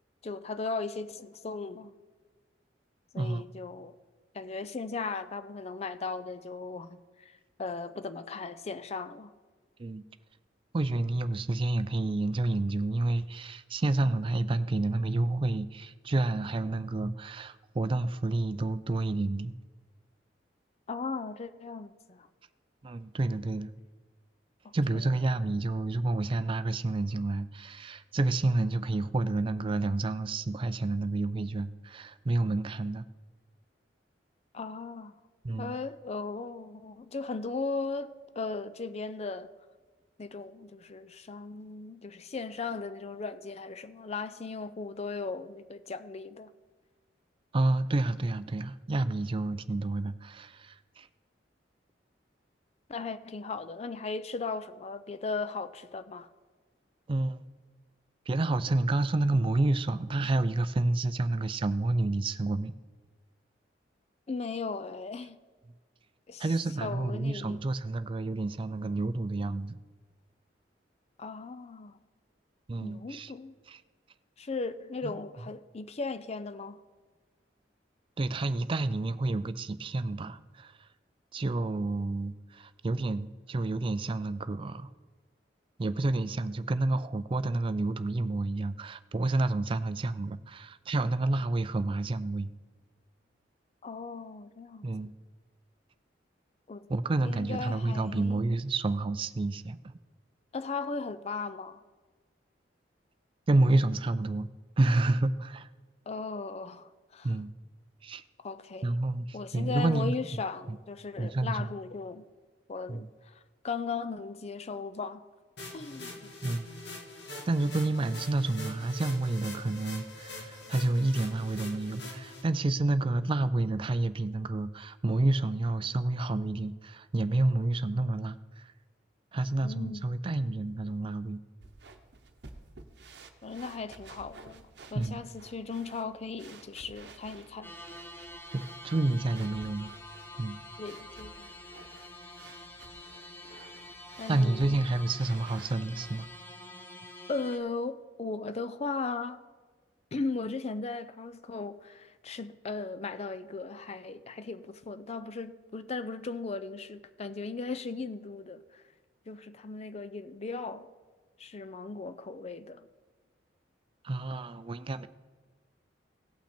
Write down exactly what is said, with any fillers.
就它都要一些起送嘛，所以嗯哼。就感觉线下大部分能买到的就呃不怎么看线上了。嗯，或许你有时间也可以研究研究，因为线上的它一般给的那个优惠券还有那个活动福利都多一点点。哦，这样子啊。嗯，对的对的。就比如这个 OK。亚米，就如果我现在拉个新人进来，这个新人就可以获得那个两张十块钱的那个优惠券，没有门槛的。啊，呃嗯哦，就很多呃这边的那种就是商就是线上的那种软件还是什么，拉新用户都有那个奖励的。啊，对呀对呀对呀，亚米就挺多的。那还挺好的。那你还吃到什么别的好吃的吗？嗯，别的好吃，你刚刚说那个魔芋爽，它还有一个分支叫那个小魔女，你吃过没？没有哎。它就是把那个小魔芋爽做鹅你成那个有点像那个牛肚的样子。啊，嗯，牛肚是那种很一片一片的吗？对，它一袋里面会有个几片吧，就有点就有点像那个，也不是有点像，就跟那个火锅的那个牛肚一模一样，不过是那种沾了酱的，它有那个辣味和麻酱味。哦，这样子。嗯，我我个人感觉它应该还，的味道比魔芋爽好吃一些，那它会很辣吗？跟魔芋爽差不多。哦嗯，然，OK。后我对，如果你现在魔芋嗯爽就你说你说，是辣度就我嗯刚刚能接受吧。嗯，但如果你买的是那种麻酱味的，可能它就一点辣味都没有。但其实那个辣味的，它也比那个魔芋爽要稍微好一点，也没有魔芋爽那么辣，它是那种稍嗯，微淡一点的那种辣味。嗯那还挺好的。我下嗯，次去中超可以就是看一看。对，注意一下有没有嘛。嗯，对的对的。那那你最近还你有吃什么好吃的零食吗？呃，我的话，我之前在 Costco 吃呃买到一个还还挺不错的，倒不是不是，但是不是中国零食，感觉应该是印度的，就是他们那个饮料是芒果口味的。啊，我应该没。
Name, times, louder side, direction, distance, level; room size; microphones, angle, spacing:
voice 1, 0.2-1.9 3.1-4.0 4.3-9.3 20.9-22.3 24.6-25.1 34.5-35.2 35.6-39.5 40.2-46.5 52.9-56.3 64.3-65.4 66.3-66.5 66.8-67.6 71.2-72.0 72.8-73.6 74.4-76.8 93.8-94.9 96.7-96.9 97.2-98.4 100.5-101.8 106.1-107.3 108.4-109.0 109.3-112.3 112.7-113.4 113.6-115.2 115.7-116.3 129.6-130.1 133.4-137.7 140.8-141.5 144.2-144.8 147.3-149.5 150.1-158.8 159.3-160.9 161.4-162.9, left 4 dB, 35° left, 0.5 m, -37 dB
voice 2, 10.7-19.5 22.8-23.7 24.7-33.0 35.4-35.7 47.5-51.1 57.1-57.4 58.3-62.7 66.4-69.8 72.7-73.3 73.7-73.8 75.0-75.1 78.2-80.7 81.3-84.9 85.8-92.5 94.8-95.1 96.9-99.8 103.5-104.5 104.8-105.7 107.2-107.5 108.0-108.2 108.8-109.3 109.5-110.2 110.7-110.8 111.2-111.7 112.9-113.1 116.4-116.7 117.5-128.7 129.3-131.4 134.9-135.2 138.5-139.9 140.4-140.6 144.3-146.3 164.0-165.1, right 2 dB, 30° right, 0.4 m, -29 dB
sound 1, 115.6-122.4, left 1 dB, 65° left, 1.6 m, -43 dB
sound 2, 131.6-146.4, right 3 dB, 70° right, 0.9 m, -53 dB
sound 3, 137.6-147.6, left 1 dB, 10° left, 0.8 m, -47 dB
17.0 x 5.9 x 4.3 m
head